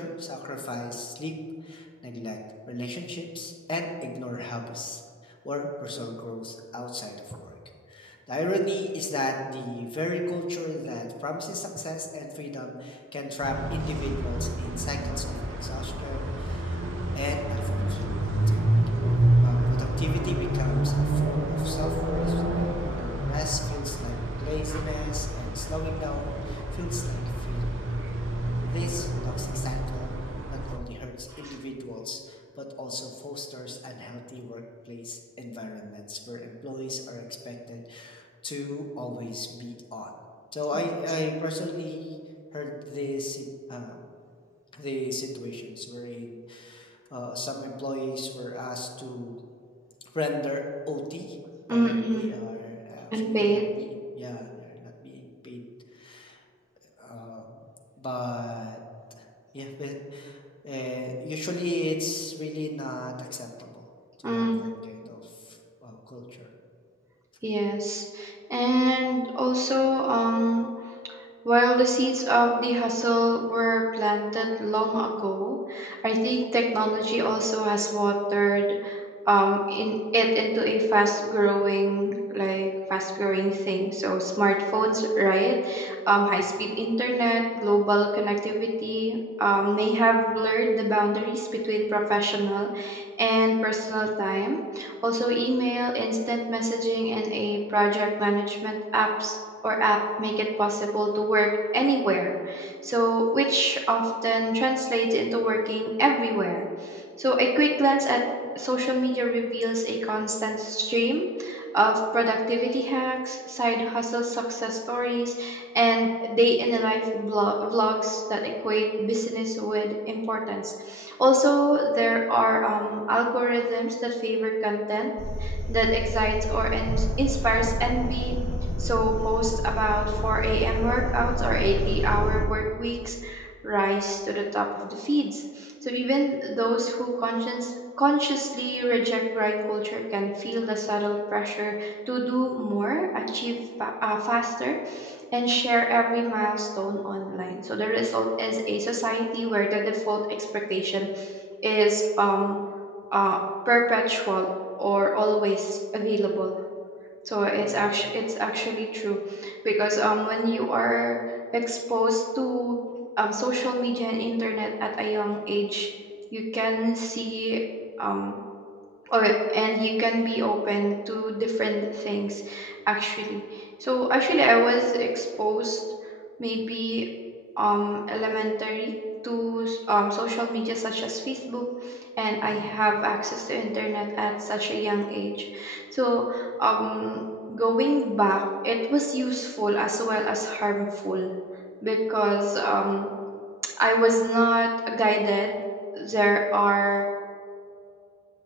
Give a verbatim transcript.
sacrifice sleep, neglect relationships, and ignore hobbies or personal growth outside of work. The irony is that the very culture that promises success and freedom can trap individuals in cycles of exhaustion and unfulfillment. Uh, productivity becomes a form of self-worth, where rest feels like laziness and slowing down feels like freedom. This toxic cycle not only hurts individuals but also fosters unhealthy workplace environments where employees are expected to always be on. So I, I personally heard this uh, the situations wherein uh, some employees were asked to render O T or they Mm-mm. are actually not Unpaid. being yeah they're not being paid um, but yeah but, uh, usually it's really not acceptable to have Mm, that kind of uh, culture. yes. And also, um, while the seeds of the hustle were planted long ago, I think technology also has watered um in it into a fast growing like fast growing thing. So smartphones, right? Um, high speed internet, global connectivity um, may have blurred the boundaries between professional and personal time. Also, email, instant messaging, and a project management apps or app make it possible to work anywhere, so which often translates into working everywhere. So a quick glance at social media reveals a constant stream of productivity hacks, side hustle success stories, and day in the life blo- vlogs that equate business with importance. Also, there are um, algorithms that favor content that excites or in- inspires envy. So posts about four a m workouts or eighty hour work weeks rise to the top of the feeds. So even those who conscience, consciously reject grind culture can feel the subtle pressure to do more, achieve fa- uh, faster, and share every milestone online. So the result is a society where the default expectation is um uh, perpetual or always available. So it's Yeah. actually it's actually true, because um when you are exposed to um social media and internet at a young age, you can see um or and you can be open to different things actually. So actually I was exposed maybe um elementary to s- um social media such as Facebook, and I have access to internet at such a young age. So um going back, it was useful as well as harmful, because um I was not guided. There are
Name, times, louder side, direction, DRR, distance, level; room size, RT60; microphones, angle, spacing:
voice 1, 0.0-1.3 1.6-2.4 2.7-7.6 7.9-18.3 19.0-27.9 28.7-30.1 30.5-40.1 40.5-42.2 42.5-44.0 44.7-49.4 50.1-51.4 51.7-55.6 55.9-56.4 57.0-57.6 58.0-58.8 59.2-59.3 59.5-63.8 64.2-66.5 157.6-157.9 182.4-182.7, left 1 dB, 25° left, 3 dB, 0.7 m, -35 dB
sound 1, 13.4-30.8, right 1 dB, 70° right, 0.8 m, -28 dB
voice 2, 51.7-52.3 53.1-53.7 64.2-64.6 67.4-70.9 71.4-99.4 99.6-108.2 108.6-125.1 125.4-128.4 128.8-150.2 150.7-152.6 153.1-153.4 153.7-154.5 154.8-156.6 157.2-162.8 163.2-165.9 166.3-167.6 168.0-168.4 169.1-175.8 176.4-177.0 177.6-178.9 179.2-187.2 187.5-191.3 191.8-193.1 193.8-195.6 195.9-197.1, right 1 dB, 15° right, 0 dB, 0.5 m, -25 dB
sound 2, 125.2-132.4, equal, 90° left, 1.4 m, -28 dB
9.1 x 6.9 x 2.9 m, 2.4 s
head